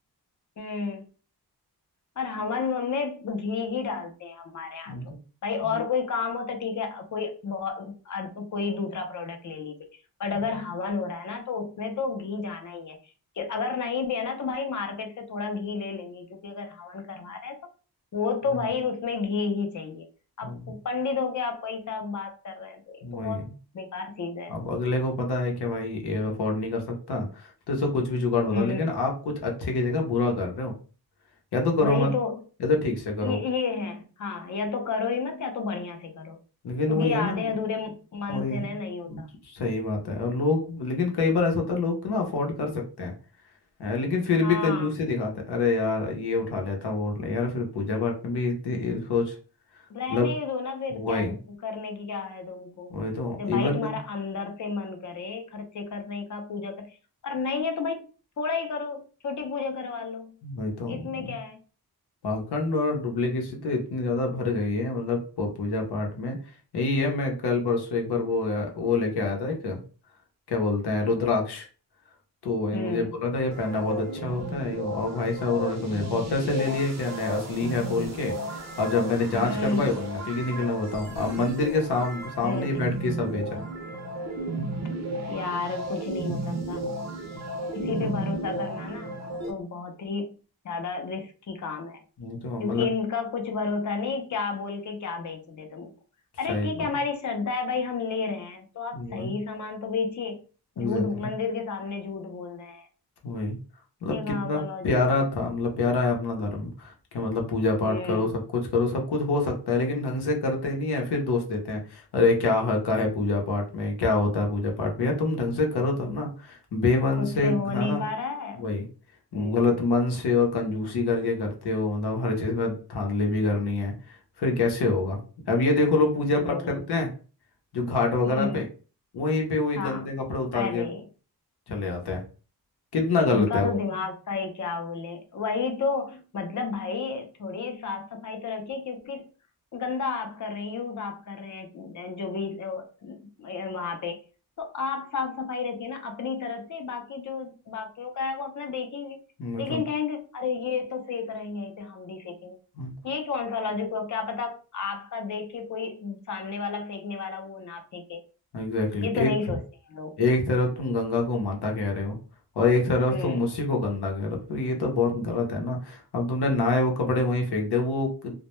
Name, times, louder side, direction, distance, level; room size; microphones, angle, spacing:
voice 1, 0.6-1.1 2.2-4.9 5.4-9.8 10.2-13.0 13.4-17.6 18.1-20.1 20.4-23.5 23.7-24.5 28.5-28.9 31.8-32.4 33.2-36.4 36.9-39.3 44.4-44.9 49.9-53.0 53.4-56.9 57.2-58.1 58.4-60.3 60.9-61.6 71.0-71.2 72.7-73.2 79.4-79.9 82.4-82.9 85.3-86.8 87.7-89.2 89.5-90.4 90.6-92.0 92.6-95.9 96.4-100.4 100.8-102.9 104.1-105.2 107.8-108.3 117.2-118.7 119.3-119.7 126.3-126.8 128.2-128.6 129.8-130.1 130.5-131.0 133.3-139.2 139.7-144.2 144.6-149.2 149.6-152.6 153.0-158.2 159.0-160.1 163.1-163.4, left 5 dB, 50° left, 0.5 m, -31 dB
voice 2, 23.0-23.4 24.5-30.7 31.5-32.1 32.6-33.4 36.6-37.5 38.3-38.7 39.1-43.1 43.8-49.4 50.1-50.3 50.9-51.3 52.9-54.0 60.4-61.4 62.2-66.4 66.7-69.8 70.5-71.7 72.4-83.6 87.8-88.1 92.2-92.9 96.5-96.7 98.9-99.3 100.8-101.3 103.2-103.6 104.0-118.0 118.6-118.8 119.3-125.2 125.5-127.1 127.7-128.6 129.1-130.8 131.7-132.2 132.9-133.8 149.4-149.8 152.8-152.9 158.5-159.3 160.2-162.2 162.6-168.3, left 3 dB, 80° left, 0.8 m, -26 dB
sound 1, 73.5-89.5, right 1 dB, 45° right, 0.5 m, -34 dB
2.2 x 2.1 x 2.9 m
wide cardioid pair, 170°, 39 cm